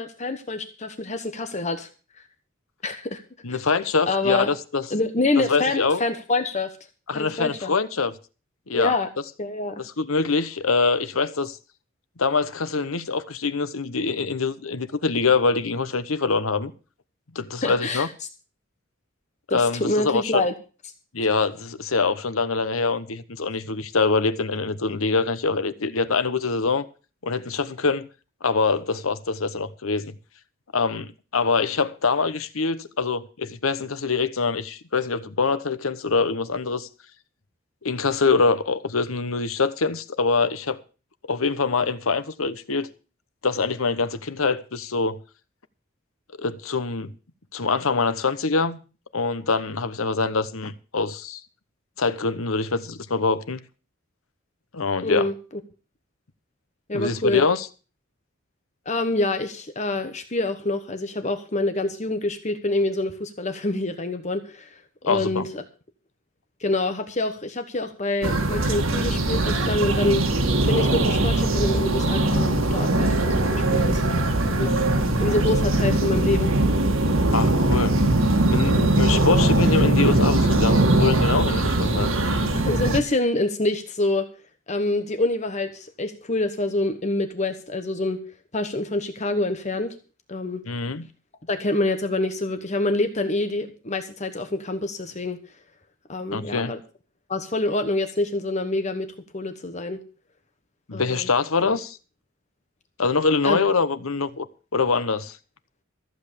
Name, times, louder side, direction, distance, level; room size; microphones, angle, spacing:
voice 1, 0.0-1.9 2.8-3.2 3.5-3.6 4.1-4.5 4.9-6.7 7.1-7.7 8.7-9.1 9.4-9.8 17.6-18.1 19.5-20.5 55.0-55.3 56.9-57.5 58.8-65.6 66.6-70.2 70.6-74.0 74.6-74.9 75.2-76.5 78.7-79.0 82.5-84.3 84.7-88.2 88.5-89.9 90.3-90.6 91.5-95.4 96.1-96.8 97.3-100.0 100.9-101.3 101.6-101.8 103.4-103.6, left 2 dB, 35° left, 1.1 m, -26 dB
voice 2, 3.4-4.9 5.4-6.0 7.1-8.2 8.7-8.9 9.8-11.6 12.2-16.7 17.3-18.1 19.5-20.4 21.1-26.8 27.2-28.1 28.4-30.1 30.7-36.9 37.8-40.8 41.3-42.9 43.4-45.2 46.4-47.1 47.5-48.8 49.1-51.4 52.0-53.6 54.7-55.3 56.9-57.7 65.1-65.5 77.3-78.0 78.5-82.1 90.7-91.1 96.3-96.7 100.9-102.0 103.0-104.5 104.7-105.4, left 4 dB, 85° left, 1.0 m, -24 dB
sound 1, 68.2-83.0, right 2 dB, 80° right, 1.8 m, -21 dB
14.5 x 8.0 x 6.8 m
head